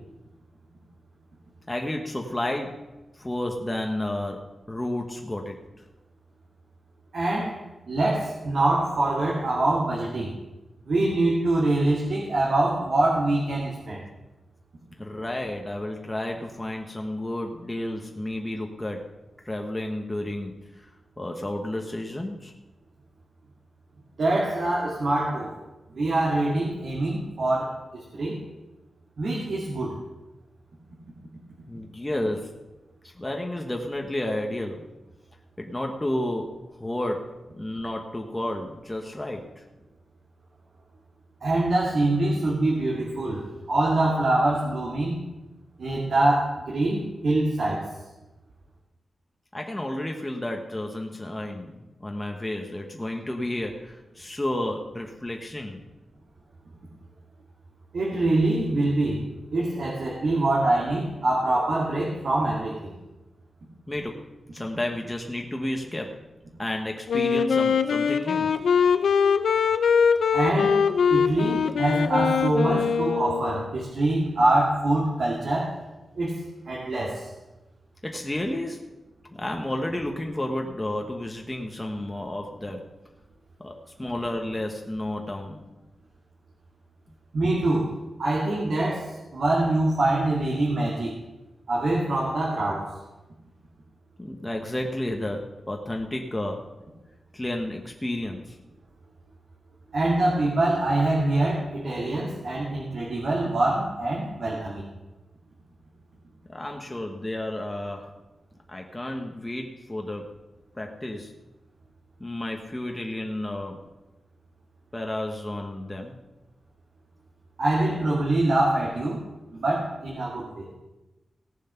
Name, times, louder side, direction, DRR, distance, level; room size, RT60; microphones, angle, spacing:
voice 1, 1.7-2.8 3.1-4.4 4.7-5.6 15.0-19.0 19.4-20.9 21.2-22.5 31.7-32.5 33.0-34.8 35.6-39.6 49.5-55.8 63.9-64.2 64.5-66.1 66.6-68.5 78.0-78.8 79.3-82.8 83.6-85.6 94.2-96.6 97.3-98.6 106.5-108.1 108.7-110.3 110.7-111.3 112.2-113.8 114.9-116.2, left 1 dB, 15° left, 1 dB, 1.1 m, -31 dB
voice 2, 7.1-7.6 7.9-10.3 10.9-14.0 24.2-25.6 25.9-28.4 29.2-30.0 41.4-45.2 45.8-48.0 57.9-63.0 70.3-75.8 76.1-77.3 87.3-91.2 91.7-93.0 99.9-104.9 117.6-119.2 119.5-120.7, right 2 dB, 60° right, -4 dB, 2.3 m, -24 dB
Wind instrument woodwind instrument, 67.1-73.7, left 6 dB, 90° left, 0.7 m, -22 dB
17.0 x 7.2 x 5.8 m, 1.1 s
wide cardioid pair, 140°, 0 cm